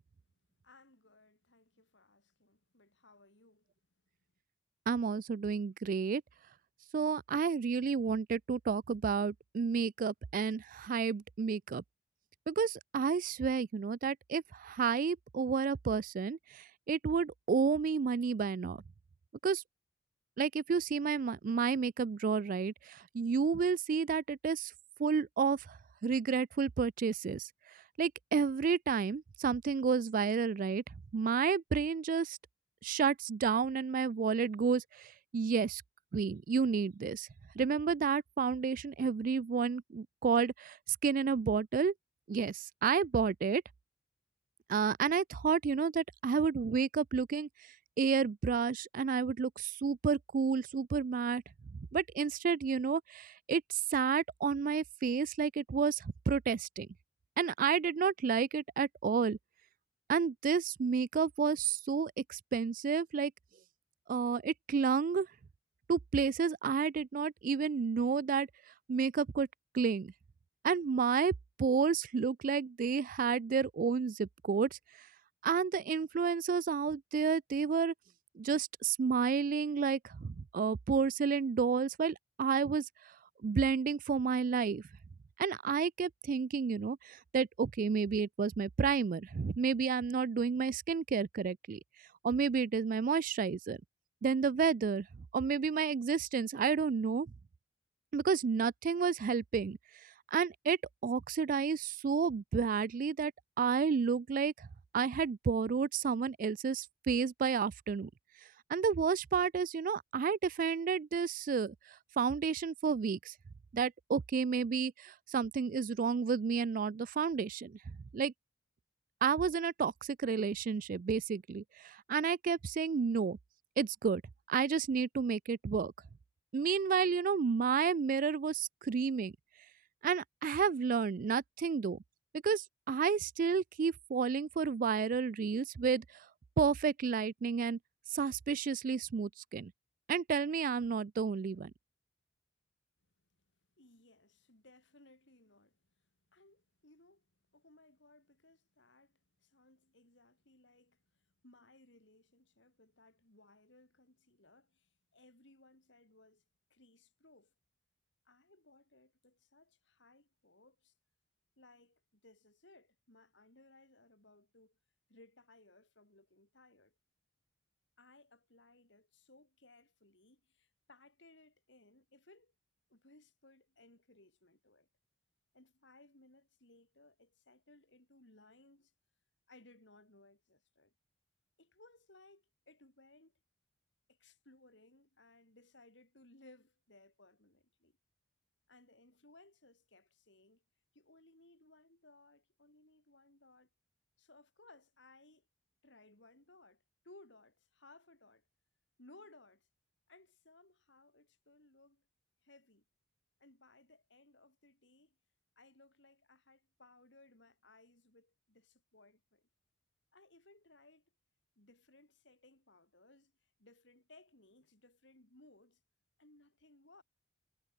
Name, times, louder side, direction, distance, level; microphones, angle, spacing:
voice 1, 0.6-3.8 143.8-145.9 146.3-156.4 156.7-157.5 158.2-160.9 161.6-164.8 165.1-166.9 168.0-172.5 172.9-174.9 175.5-178.9 179.5-180.9 181.6-183.4 184.1-188.0 188.7-190.6 190.9-193.7 194.2-195.5 195.8-198.4 199.0-199.7 200.1-202.0 202.4-202.8 203.4-205.2 205.6-209.5 210.1-211.0 211.6-213.3 213.6-215.8 216.2-217.0, left 2 dB, 70° left, 6.2 m, -63 dB
voice 2, 4.9-6.2 6.9-11.8 12.5-18.8 19.4-19.6 20.4-24.7 25.0-27.5 28.0-30.8 31.1-32.4 32.8-35.8 36.1-37.3 37.6-40.8 41.0-41.9 42.3-43.6 44.7-47.5 48.0-51.4 51.9-56.9 57.4-59.4 60.1-63.3 64.1-65.3 65.9-68.5 68.9-69.5 69.7-70.1 70.6-71.3 71.6-74.8 75.4-77.9 78.4-82.9 83.4-84.8 85.4-91.8 92.2-93.8 94.2-95.1 95.3-97.3 98.1-99.8 100.3-100.8 101.0-103.3 103.6-104.7 104.9-108.1 108.7-111.7 112.2-113.3 113.7-117.8 118.1-118.3 119.2-123.4 123.8-124.2 124.5-125.9 126.5-129.3 130.0-132.0 132.4-136.0 136.6-137.8 138.1-139.7 140.1-141.7, right 6 dB, 45° right, 0.3 m, -31 dB
head